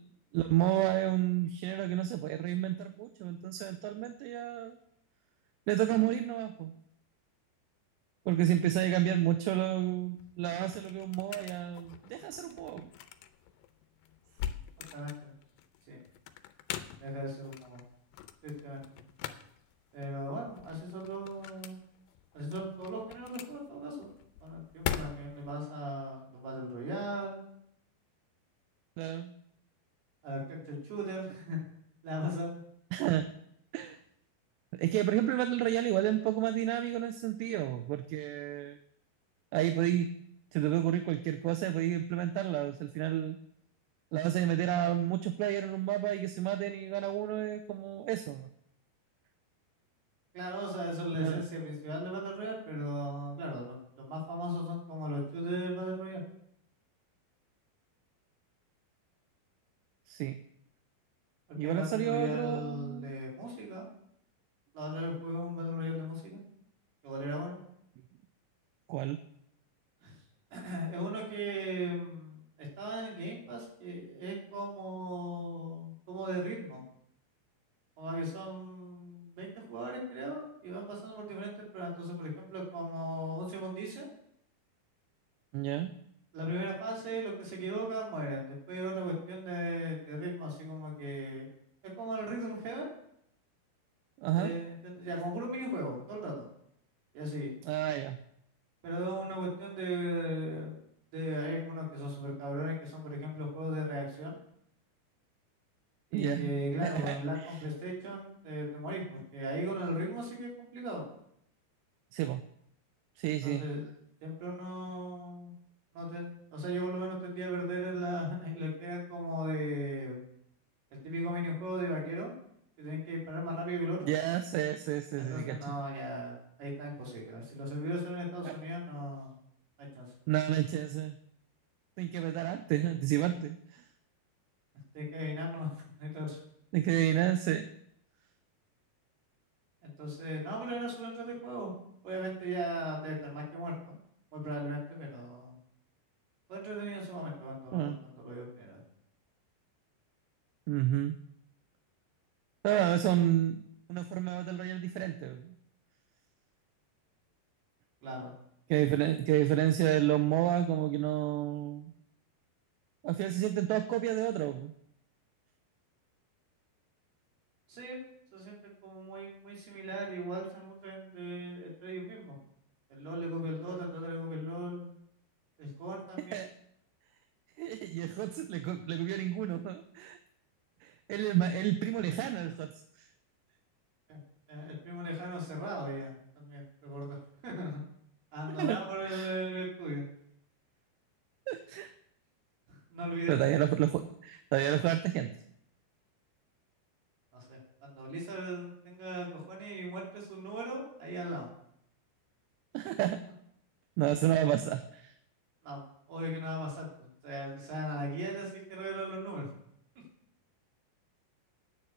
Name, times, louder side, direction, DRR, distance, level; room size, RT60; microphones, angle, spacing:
voice 1, 0.3-4.8 5.7-6.8 8.3-12.9 29.0-29.3 32.9-33.3 33.7-34.0 34.7-38.8 39.5-40.1 40.5-43.4 44.1-48.5 51.2-51.4 60.1-60.4 61.6-63.1 68.9-69.2 85.5-85.9 94.2-94.5 97.7-98.2 106.1-106.5 106.8-107.6 112.1-112.4 113.2-113.7 124.0-125.6 128.5-128.6 130.3-131.2 132.0-133.8 136.7-137.7 147.7-148.0 150.7-151.2 152.6-155.6 158.7-161.9 163.0-164.7 173.7-173.9 176.3-176.5 177.6-180.2 180.8-182.7 188.5-188.8 189.0-189.3 191.5-191.9 193.3-195.3 202.7-203.2 204.0-205.1, right 13 dB, 85° right, 9 dB, 2.8 m, -30 dB
sound 1, 10.0-25.5, left 11 dB, 80° left, 2.4 m, -43 dB
voice 2, 14.9-15.3 15.9-16.0 17.0-17.8 18.4-18.8 19.9-21.8 22.3-24.1 24.4-27.4 30.2-31.6 32.0-32.5 50.3-56.2 61.5-63.9 64.7-66.4 67.0-67.6 70.0-70.2 70.5-76.8 78.0-84.1 86.3-91.5 92.0-92.9 94.4-96.5 97.1-97.6 98.8-100.8 101.1-104.4 106.1-111.1 113.2-113.9 114.2-115.5 115.9-120.2 120.9-122.3 122.8-124.1 125.2-129.4 129.8-130.1 134.9-136.4 139.8-141.7 142.0-144.0 144.3-145.6 146.5-148.8 158.0-158.3 167.7-168.0 168.3-172.4 172.9-174.9 175.6-176.5 184.1-184.2 184.5-187.2 187.4-187.8 188.3-190.0 192.7-193.4 197.3-201.5 205.6-205.8 206.1-209.5 210.0-210.1, equal, 70° right, -2 dB, 5.0 m, -38 dB
9.9 x 6.9 x 8.0 m, 0.71 s
omnidirectional pair, 4.8 m